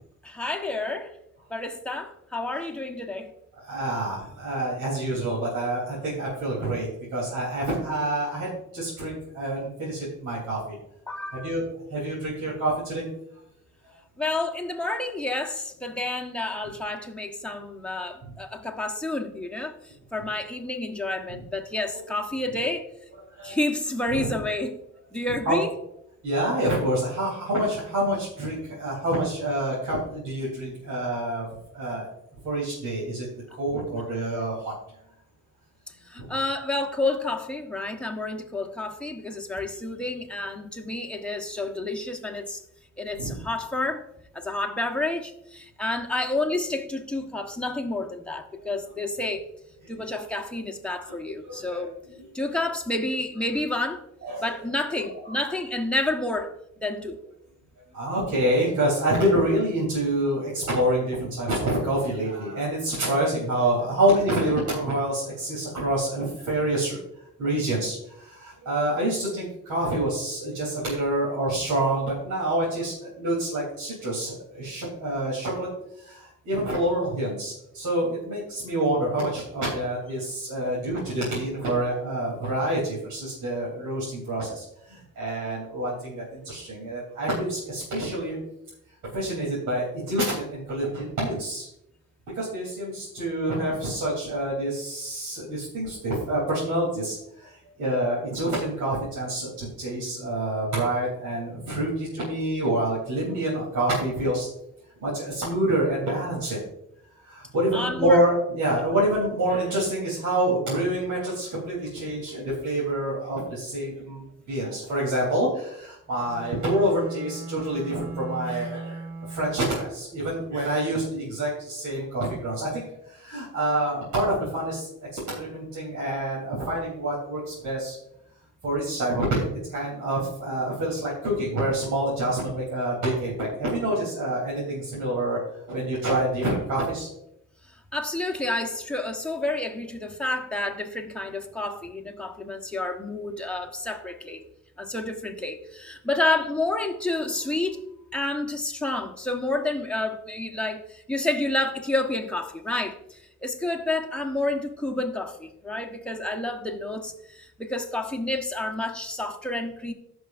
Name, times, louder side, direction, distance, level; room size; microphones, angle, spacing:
voice 1, 0.2-1.1 1.5-3.3 11.1-11.6 14.2-19.8 20.1-22.9 23.4-24.8 25.1-25.7 36.0-42.6 43.0-44.1 44.3-49.4 49.9-51.9 52.3-54.0 54.4-56.5 56.8-57.2 107.7-108.2 137.9-144.4 144.8-147.8 148.1-159.9, left 2 dB, 5° left, 1.2 m, -29 dB
voice 2, 3.6-10.7 11.4-13.1 23.4-23.6 24.1-24.3 25.5-25.6 26.2-31.5 31.7-32.0 32.4-33.3 33.6-34.7 36.2-36.3 43.2-43.4 49.9-50.0 51.0-51.2 51.5-51.9 54.2-54.4 57.9-67.0 67.4-75.7 76.0-88.4 89.1-91.7 92.3-97.5 97.8-104.5 105.0-106.6 107.2-127.9 128.6-135.4 135.7-137.1, right 1 dB, 75° right, 3.6 m, -27 dB
Bowed string instrument, 116.1-119.9, right 3 dB, 45° right, 2.1 m, -38 dB
15.0 x 6.2 x 2.6 m
cardioid pair, 90°, 30 cm